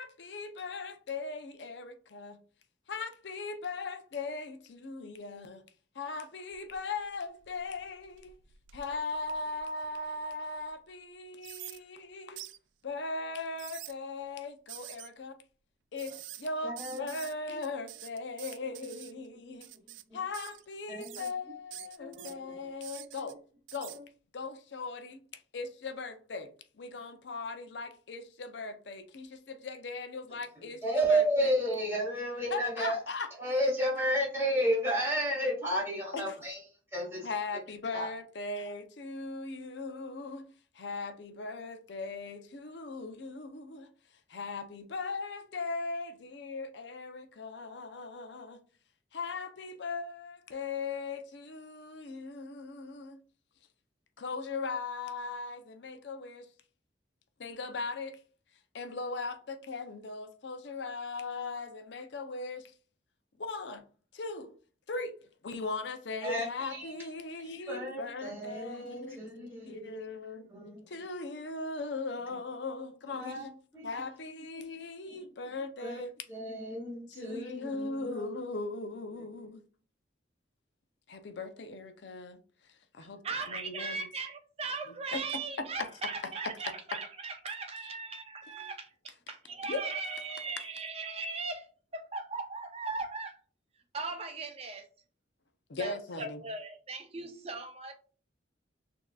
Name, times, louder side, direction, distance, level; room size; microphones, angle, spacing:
voice 1, 0.0-2.4 2.9-5.6 5.9-8.3 8.7-12.4 12.8-15.4 15.9-19.7 20.1-23.4 23.7-24.0 24.3-26.5 26.8-31.5 32.5-33.3 36.1-36.2 37.2-40.5 40.7-43.9 44.3-48.6 49.1-53.2 54.2-56.5 57.4-58.2 58.7-62.7 63.4-63.8 64.1-64.5 64.9-65.2 65.4-70.5 70.9-73.6 73.8-76.1 77.1-79.7 81.1-82.4 82.9-84.1 85.1-85.2 85.6-86.5 89.7-90.4 95.7-96.4, left 3 dB, 65° left, 0.6 m, -39 dB
rhodes squeak, 6.5-7.0 7.5-10.1 10.6-10.7 11.4-11.8 12.4-12.6 13.4-13.9 14.7-15.1 16.0-16.5 16.8-17.3 17.6-19.1 19.6-20.0 20.3-20.7 21.0-21.3 21.7-22.3 22.8-23.3 23.7-24.0, right 14 dB, 85° right, 0.3 m, -47 dB
voice 2, 16.6-17.1 17.5-17.6 19.4-19.8 20.1-20.2 20.9-21.3 22.0-22.7 23.0-23.2 23.9-24.0 30.8-33.0 33.4-36.6 36.9-37.3 37.9-38.1 66.2-66.9 67.4-69.9 70.5-70.8 72.3-72.4 73.1-73.5 73.7-73.9 75.1-75.2 75.8-76.0 76.3-78.3, right 1 dB, 15° right, 1.8 m, -32 dB
voice 3, 83.0-93.4 93.9-94.9 95.8-97.9, right 4 dB, 35° right, 0.6 m, -39 dB
6.2 x 2.8 x 2.3 m
head